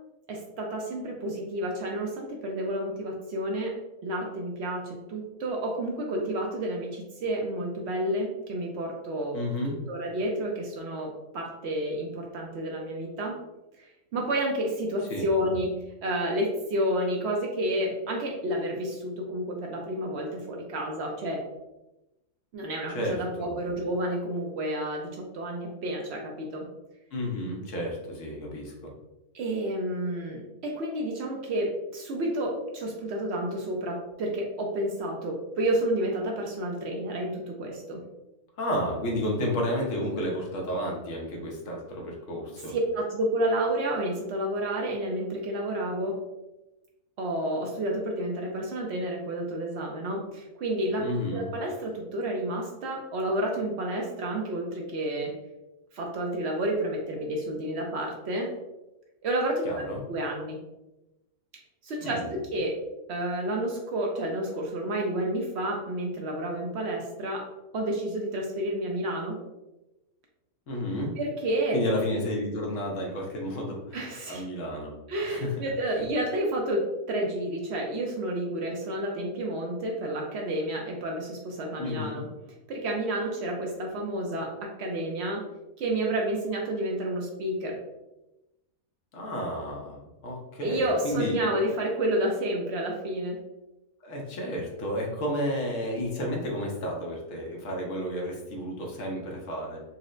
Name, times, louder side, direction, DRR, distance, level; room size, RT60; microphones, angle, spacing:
voice 1, 0.3-3.8 4.0-9.4 9.9-13.4 13.8-15.7 16.0-21.4 22.5-26.7 29.3-38.0 42.7-46.2 47.2-51.0 51.3-55.3 55.9-58.5 59.2-60.6 61.8-62.8 63.1-67.5 67.7-69.4 71.2-71.8 73.9-74.4 75.1-82.3 82.7-85.4 85.8-87.8 90.6-93.4, right 1 dB, 70° right, 0 dB, 0.6 m, -30 dB
voice 2, 9.3-9.8 15.1-15.3 22.9-23.5 27.1-28.7 38.6-42.7 51.0-51.5 59.6-60.0 62.0-62.3 70.7-71.1 71.7-74.0 74.3-74.9 75.3-75.7 81.8-82.2 89.1-91.3 94.0-99.8, equal, 65° left, -1 dB, 1.0 m, -31 dB
4.1 x 2.0 x 2.4 m, 0.99 s
omnidirectional pair, 1.6 m